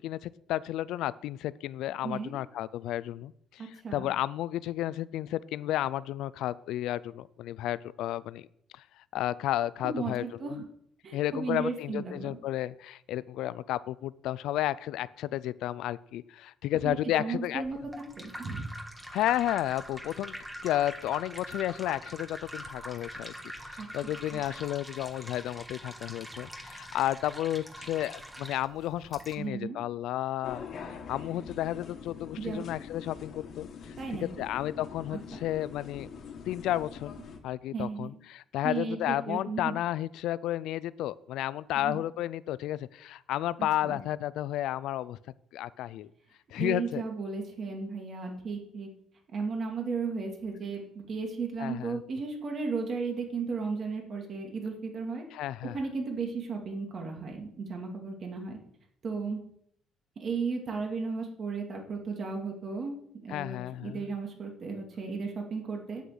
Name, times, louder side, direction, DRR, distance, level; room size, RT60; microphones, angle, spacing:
voice 1, 0.0-8.5 9.1-10.6 11.1-17.6 19.1-20.4 20.6-23.3 23.7-30.6 30.9-33.9 34.2-36.1 36.5-37.1 37.4-45.2 45.5-46.1 46.5-47.0 51.6-52.0 55.3-55.8 63.3-64.1, left 13 dB, 75° left, 17 dB, 0.4 m, -32 dB
voice 2, 2.0-2.3 3.6-4.1 9.8-10.7 11.0-12.4 16.8-17.8 18.4-18.6 23.8-23.9 24.3-24.4 29.4-29.8 32.4-32.7 34.0-34.3 37.7-38.1 38.6-39.7 41.7-42.0 43.8-44.0 46.6-48.9 49.3-55.2 55.7-58.6 59.0-59.4 60.2-62.9 63.2-66.0, right 4 dB, 40° right, 1 dB, 2.8 m, -35 dB
sound 1, 17.6-29.4, equal, 5° right, 1.5 m, -44 dB
sound 2, 30.4-37.4, left 6 dB, 50° left, 2.0 m, -44 dB
8.6 x 8.2 x 7.8 m, 0.70 s
cardioid pair, 135°, 0 cm